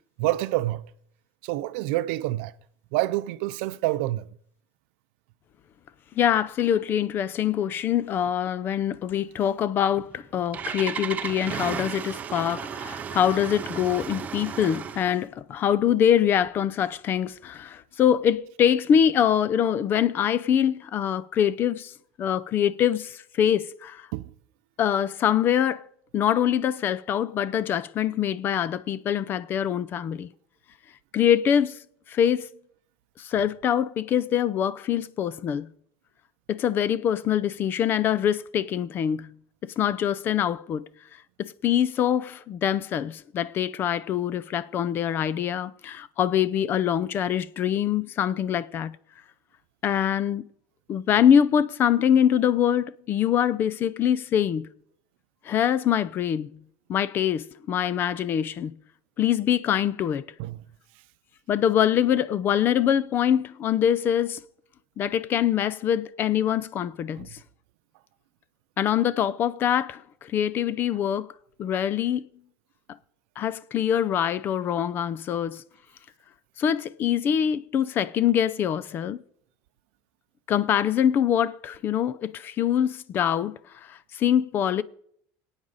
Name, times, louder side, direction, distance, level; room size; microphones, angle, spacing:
voice 1, 0.2-0.8 1.4-2.5 2.9-4.3 24.1-24.3 60.4-60.6 67.2-67.3, right 16 dB, 80° right, 0.5 m, -27 dB
voice 2, 6.2-21.9 22.2-24.1 24.8-25.8 26.1-30.3 31.1-31.8 32.1-32.5 33.2-35.7 36.5-39.3 39.8-40.8 41.4-48.9 49.8-50.5 50.9-54.7 55.5-56.6 56.9-58.7 59.2-60.2 61.5-64.4 65.0-67.3 68.8-71.3 71.6-72.2 73.4-75.6 76.6-79.2 80.5-83.6 83.9-84.8, left 9 dB, 35° left, 0.5 m, -24 dB
Engine starting, 10.0-15.2, right 7 dB, 25° right, 0.6 m, -34 dB
26.0 x 8.9 x 4.1 m
cardioid pair, 160°, 6 cm